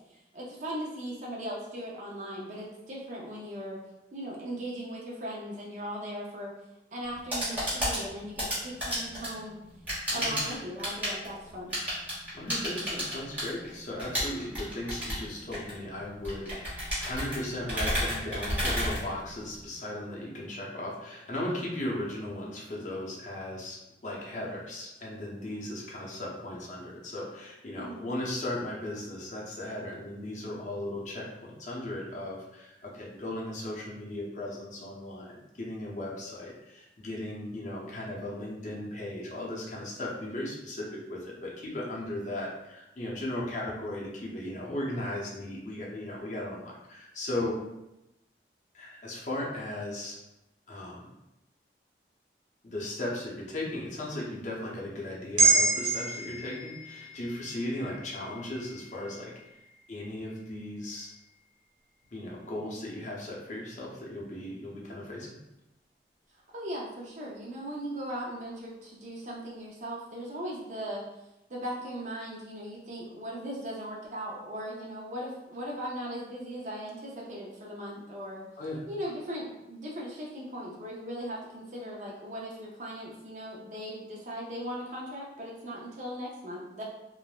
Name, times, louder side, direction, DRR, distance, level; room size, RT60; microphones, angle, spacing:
voice 1, 0.1-3.8 4.1-6.6 6.9-9.6 10.1-11.7 27.8-28.1 66.5-71.0 71.5-78.5 78.9-86.8, equal, 45° right, -4 dB, 0.4 m, -38 dB
sound 1, 7.0-19.7, equal, 10° right, 1.0 m, -33 dB
voice 2, 12.3-47.6 48.7-50.2 50.7-51.1 52.6-59.3 59.9-61.1 62.1-65.3 78.6-78.8, left 1 dB, 45° left, -3 dB, 0.6 m, -37 dB
sound 2, 55.4-59.9 60.3-60.4, right 3 dB, 85° right, 0.6 m, -29 dB
3.2 x 2.0 x 2.2 m, 0.91 s
head